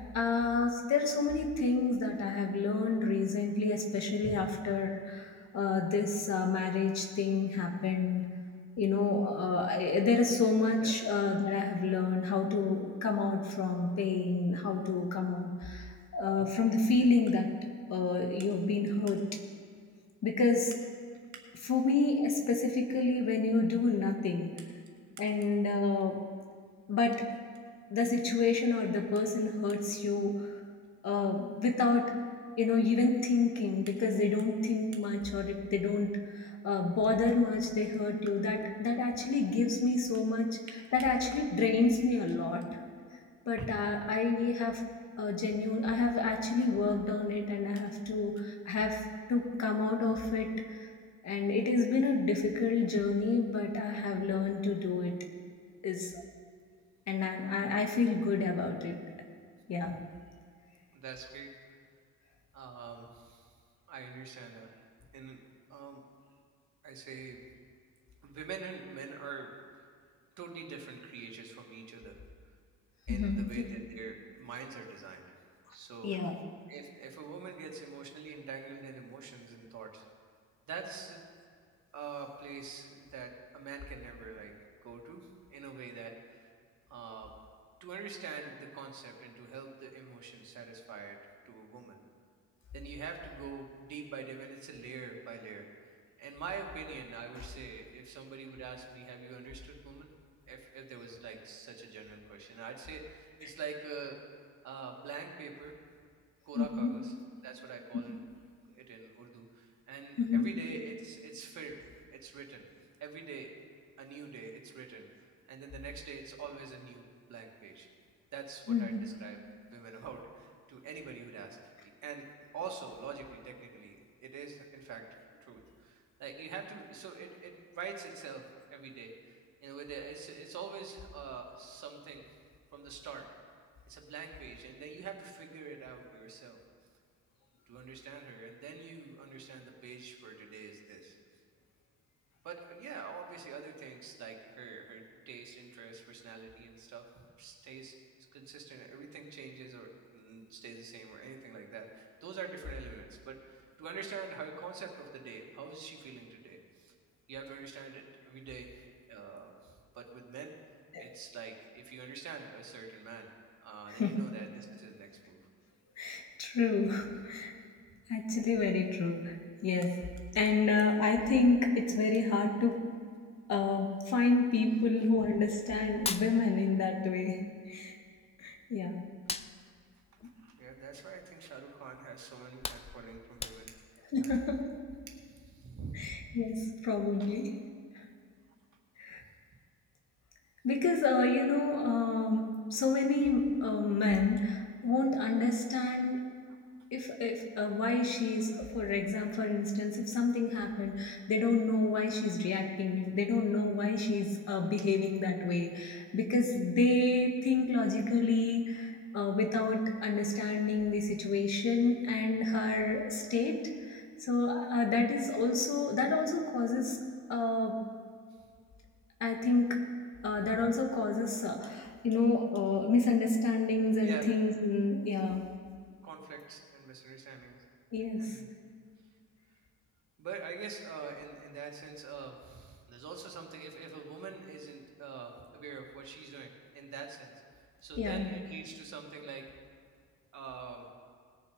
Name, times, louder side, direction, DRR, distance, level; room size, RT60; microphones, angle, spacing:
voice 1, 0.1-8.3 8.8-17.5 17.9-19.2 20.2-20.7 21.7-24.5 25.2-26.2 26.9-27.2 27.9-30.6 31.0-32.1 32.6-40.6 40.9-42.8 43.4-44.8 45.2-50.9 51.2-55.1 55.8-56.1 57.1-59.0 59.7-60.0 73.1-73.7 76.0-76.4 103.4-103.5 106.5-106.9 110.2-110.5 118.7-118.9 160.9-161.0 163.9-164.2 166.0-167.5 168.1-169.4 169.6-169.9 170.3-172.7 173.5-177.4 177.7-177.9 178.4-179.0 184.1-184.6 185.9-187.5 187.9-188.0 189.0-189.2 190.6-192.4 192.7-196.2 196.9-217.0 217.3-217.8 219.2-219.8 220.2-225.5 227.9-228.4 238.0-238.3, left 3 dB, 60° left, 4 dB, 1.7 m, -29 dB
voice 2, 60.9-61.5 62.5-63.5 63.9-64.8 65.1-65.4 65.7-66.0 66.8-67.4 68.2-69.5 69.7-69.9 70.4-72.2 73.1-75.4 75.7-76.1 76.7-80.1 80.7-81.2 81.9-84.5 84.8-86.5 86.9-87.3 87.8-91.2 91.5-92.0 92.7-95.7 96.2-100.1 100.5-104.2 104.6-105.7 106.4-107.2 107.4-108.2 108.7-111.9 112.1-112.7 113.0-113.5 114.0-117.9 118.3-119.4 119.7-121.7 122.0-122.2 122.5-128.4 128.7-132.2 132.7-133.3 133.9-136.6 137.7-141.2 142.4-148.0 148.3-156.9 157.3-160.5 161.0-163.3 163.6-165.4 180.2-183.8 185.1-186.0 187.2-187.4 196.5-196.6 204.8-204.9 220.6-220.7 224.0-224.2 226.0-227.6 228.1-228.5 230.2-236.5 236.7-239.4 240.3-240.9, right 6 dB, 70° right, 2 dB, 1.9 m, -46 dB
Hands, 176.0-177.1 177.4-178.7 179.1-181.4 181.8-182.0 182.3-184.0, left 5 dB, 20° left, 0.5 m, -40 dB
19.5 x 6.9 x 5.0 m, 2.1 s
cardioid pair, 90°, 30 cm